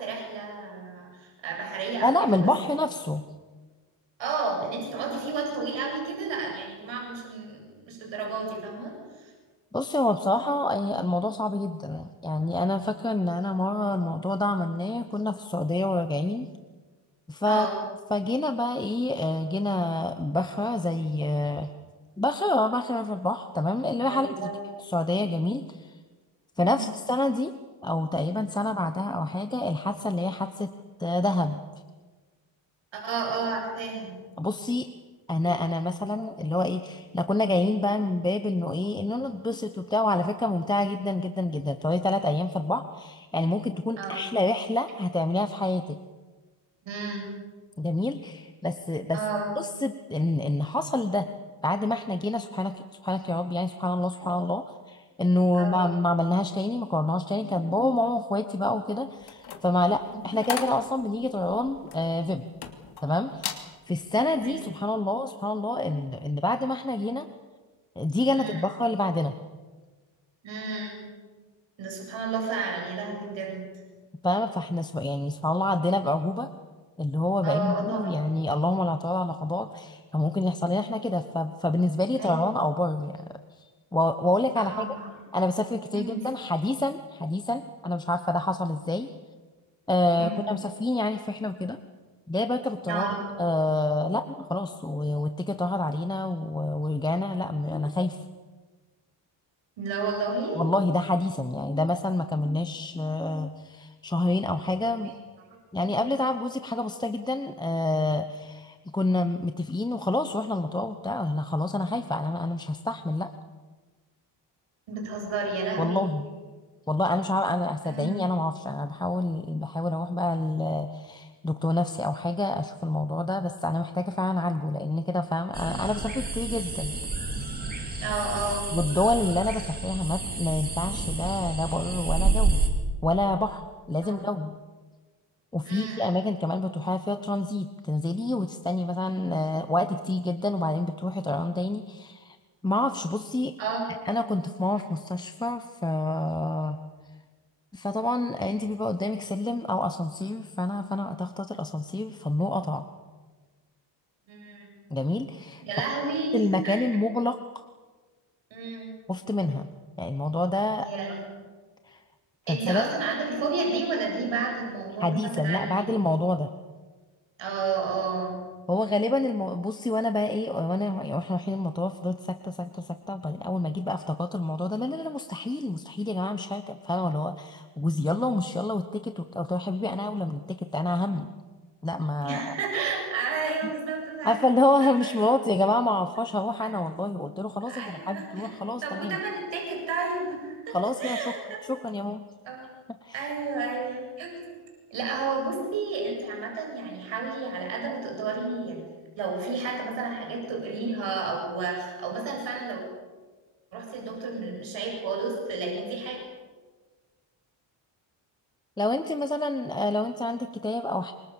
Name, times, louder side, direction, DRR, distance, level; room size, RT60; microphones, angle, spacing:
voice 1, 0.0-2.5 4.2-9.3 17.5-17.7 24.1-24.6 26.7-26.9 32.9-34.2 44.0-44.2 46.9-47.3 49.1-49.5 55.5-55.9 60.1-60.2 64.4-64.6 68.3-68.6 70.4-71.1 71.8-73.8 77.4-78.2 82.2-82.4 84.6-85.1 85.9-86.3 90.2-90.4 92.9-93.2 99.8-100.6 114.9-116.1 117.8-118.2 128.0-128.7 134.0-134.2 135.6-136.1 143.6-143.8 144.7-144.9 154.3-154.7 155.6-156.8 158.5-158.9 160.8-161.2 162.5-165.9 167.4-168.4 182.2-184.4 184.8-185.2 186.6-186.7 187.7-188.5 188.8-191.6 192.4-192.7 193.1-194.5 194.9-198.8 199.2-202.8 203.7-206.2, right 4 dB, 75° right, 1 dB, 7.8 m, -31 dB
voice 2, 2.0-3.2 9.7-16.5 17.3-17.7 18.1-21.7 22.2-24.5 24.8-25.9 26.6-27.5 27.8-30.7 31.0-31.6 34.4-34.9 35.3-46.0 47.8-49.2 49.6-51.3 51.6-62.4 63.0-67.3 68.0-69.3 74.2-76.5 77.0-83.2 83.9-84.9 85.3-89.1 89.9-91.8 92.3-93.1 93.4-98.2 100.6-105.1 105.7-113.3 115.8-116.3 116.9-126.9 128.7-132.6 133.0-134.5 135.5-142.4 142.6-143.5 144.1-146.8 147.7-152.8 154.9-155.6 156.3-157.7 159.1-159.7 160.0-160.9 161.9-162.0 162.5-162.9 165.0-166.5 168.7-181.3 181.8-182.5 184.2-189.1 190.7-191.2 191.7-192.2 193.0-193.3 208.8-211.1, left 2 dB, 10° left, 8 dB, 1.0 m, -27 dB
sound 1, 59.2-63.0 63.4-63.7 64.2-64.4, left 8 dB, 60° left, 3.0 m, -36 dB
sound 2, 125.5-132.7, right 3 dB, 20° right, 4.2 m, -29 dB
28.0 x 25.0 x 7.0 m, 1.4 s
cardioid pair, 140°, 45 cm